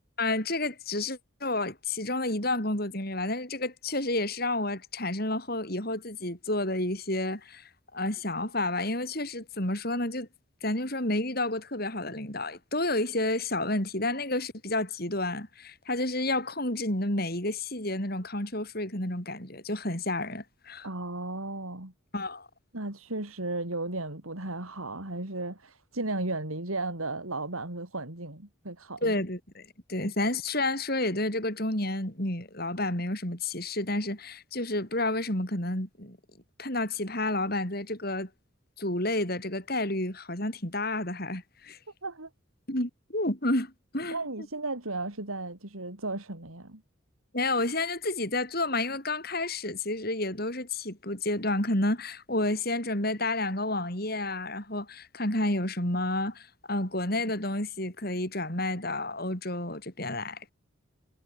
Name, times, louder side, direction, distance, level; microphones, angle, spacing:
voice 1, 0.2-10.3 10.6-20.9 22.1-22.5 29.0-36.2 36.6-38.3 38.8-41.8 42.7-44.2 47.3-60.5, left 2 dB, 45° left, 6.3 m, -30 dB
voice 2, 20.8-21.9 22.7-29.2 42.0-42.3 44.1-46.8, right 2 dB, 90° right, 4.0 m, -35 dB
head